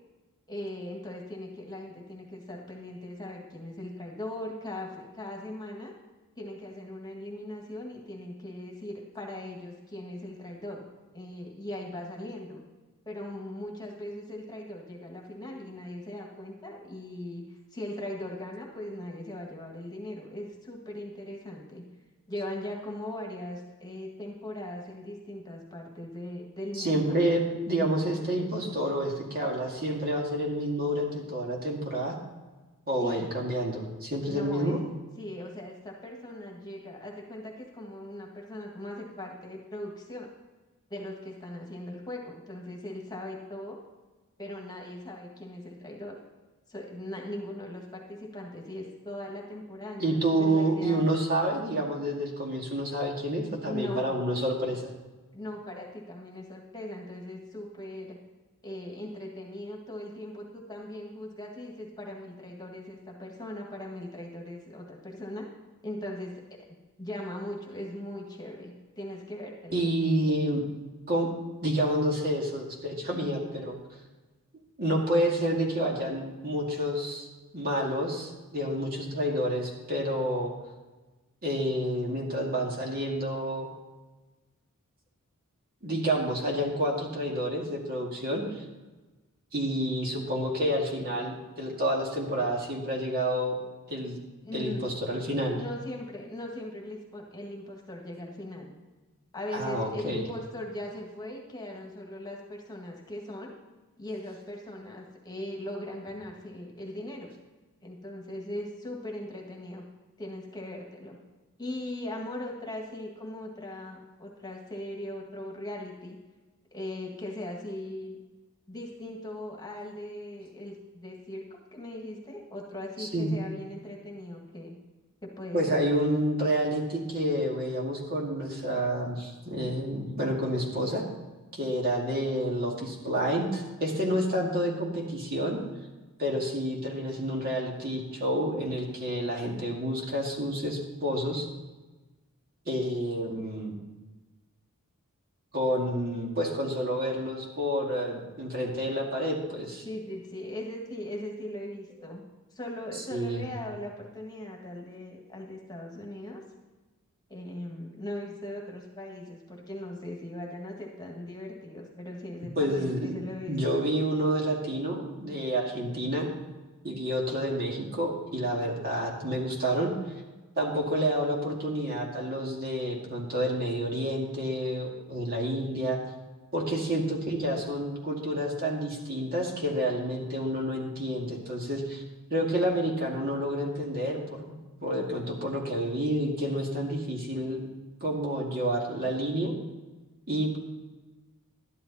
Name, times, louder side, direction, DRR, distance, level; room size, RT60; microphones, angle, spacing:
voice 1, 0.5-5.9 6.3-10.8 11.1-12.6 13.0-17.4 17.7-21.8 22.3-27.2 33.0-33.3 34.3-34.8 35.2-40.3 40.9-43.8 44.4-46.2 46.7-51.0 53.6-54.2 55.3-58.2 58.6-65.5 65.8-66.6 67.0-69.9 94.4-94.9 95.5-98.7 99.3-103.5 104.0-107.3 107.8-109.8 110.2-111.2 111.6-116.2 116.7-118.2 118.7-124.8 125.2-125.8 149.8-152.2 152.5-156.4 157.3-163.8, left 1 dB, 20° left, 0 dB, 1.8 m, -39 dB
voice 2, 26.7-32.2 32.9-34.8 50.0-54.8 69.7-70.6 71.1-71.3 71.6-73.8 74.8-77.3 77.5-80.5 81.4-83.7 85.8-88.6 89.5-93.6 93.9-94.2 94.5-95.6 99.5-100.2 123.0-123.3 125.5-131.0 131.5-135.6 136.2-141.5 142.7-143.7 145.5-149.8 153.1-153.4 162.6-163.2 163.5-166.3 166.8-169.9 170.6-176.0 176.5-182.0 182.3-184.5 184.8-187.6 188.0-189.5 190.3-190.6, equal, 45° right, -1 dB, 2.3 m, -29 dB
12.5 x 11.0 x 4.2 m, 1.2 s
head